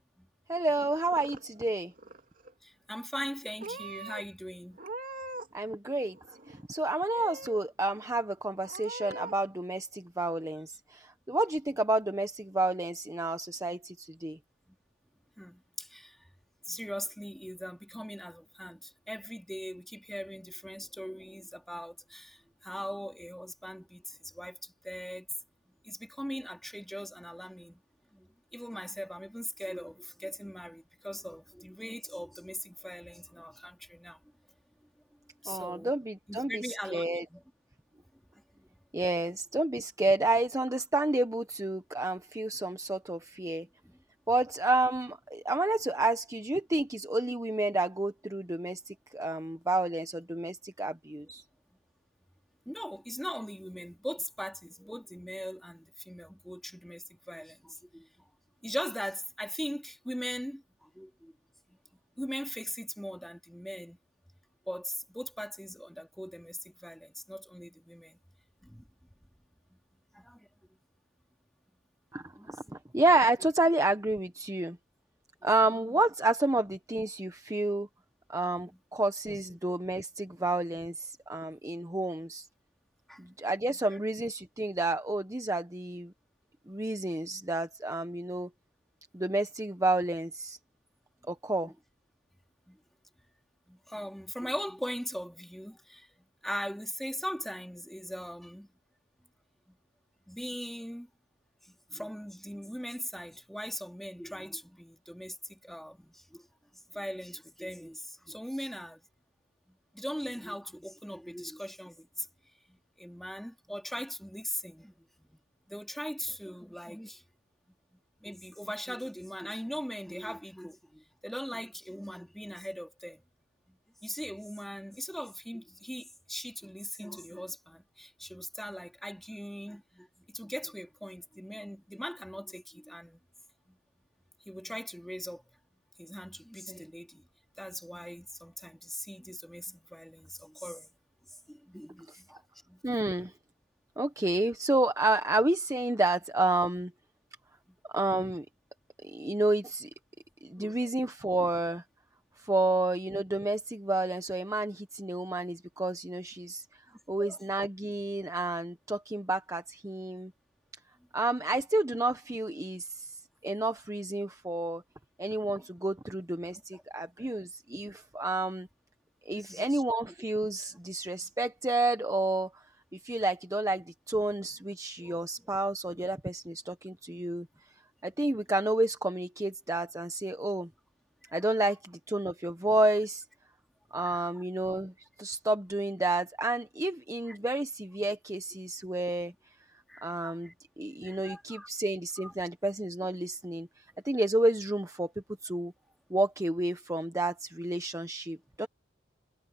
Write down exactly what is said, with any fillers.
Hello, how are you today? I'm fine, thank you. How are you doing? I'm great. So I wanted us to um have a conversation about domestic violence. What do you think about domestic violence in our society today? Seriously, is um, becoming out of hand. Every day we keep hearing different stories about how a husband beats his wife to death. It's becoming outrageous and alarming. Even myself, I'm even scared of getting married because of the rate of domestic violence in our country now. Oh, So don't be it's don't be very scared. alarming. Yes, don't be scared. I, it's understandable to um feel some sort of fear. But um I wanted to ask you, do you think it's only women that go through domestic um violence or domestic abuse? No, it's not only women. Both parties, both the male and the female, go through domestic violence. It's just that I think women women face it more than the men, but both parties undergo domestic violence, not only the women. Yeah, I totally agree with you. Um, what are some of the things you feel um causes domestic violence um in homes? Are there some reasons you think that, oh, these are the reasons that um you know domestic violence occur? Um, from my own point of view, I would say sometimes is um being from the women's side why some men try to be domestic um violent with them is some women are they don't learn how to open up a discussion with a man or try to listen. They'll try to like maybe overshadow the man. And you know men they have ego. They don't like a woman being ahead of them. You see a woman, instead of him he she to listen to the husband, she will start like arguing. It will get to a point the man the man cannot take it and he will try to raise up his hand to beat the lady. That's why sometimes you see this domestic violence occurring. Hmm. Okay. So are, are we saying that um um you know it's the reason for for you know domestic violence or a man hitting a woman is because you know she's always nagging and talking back at him. um I still do not feel is enough reason for anyone to go through domestic abuse. If um if anyone feels disrespected, or you feel like you don't like the tones which your spouse or the other person is talking to you, I think we can always communicate that and say, oh, I don't like the tone of your voice. Um, you know, to stop doing that. And if in very severe cases where um d- you know you keep saying the same thing and the person is not listening, I think there's always room for people to walk away from that relationship. Don't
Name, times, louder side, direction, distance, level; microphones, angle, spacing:
voice 1, 0.5-1.9 5.5-14.4 35.5-37.2 38.9-43.7 44.3-51.4 72.1-72.6 72.9-74.8 75.4-77.9 78.3-82.5 83.2-86.1 86.7-88.5 89.1-90.6 91.3-91.7 142.8-143.3 144.0-146.9 147.9-148.5 149.0-149.9 150.4-151.8 152.4-156.6 157.1-160.3 161.1-164.8 165.2-168.7 169.3-172.5 172.9-177.5 178.0-180.7 181.3-183.2 183.9-184.9 185.2-189.3 190.0-190.5 190.8-195.1 195.4-195.7 196.1-198.7, right 2 dB, 15° right, 1.0 m, -30 dB
Purr / Meow, 0.8-1.7 2.0-2.5 3.2-3.3 3.6-4.2 4.7-5.6 5.9-6.6 7.0-7.6 8.1-8.2 8.6-9.4, right 2 dB, 45° right, 2.8 m, -42 dB
voice 2, 2.6-4.8 5.7-5.8 14.7-14.8 15.4-16.3 16.7-25.3 25.8-27.8 28.1-34.2 35.4-35.9 36.3-37.4 38.1-38.8 43.8-44.0 52.6-58.3 58.6-61.3 61.7-61.8 62.2-64.0 64.7-68.2 68.6-69.1 69.7-69.8 70.1-70.5 72.3-72.8 75.6-75.9 78.7-78.8 79.5-79.6 83.1-83.3 83.7-84.0 91.6-91.7 92.7-92.8 93.7-96.1 96.4-98.7 99.7-99.8 100.3-101.1 101.6-106.5 106.7-109.0 109.7-112.3 112.7-115.4 115.7-117.2 117.9-123.2 123.7-133.2 133.7-133.8 134.4-135.4 136.0-137.2 137.6-140.9 141.5-142.4 142.7-142.8 147.7-147.8 150.6-150.9 157.2-157.4 165.4-165.5 166.7-166.8 167.2-167.3 169.3-170.1 171.2-171.3 175.0-175.5 181.3-181.7 184.0-184.4 187.3-187.4 189.9-190.5 191.0-191.7 192.2-192.3, equal, ahead, 3.0 m, -41 dB
head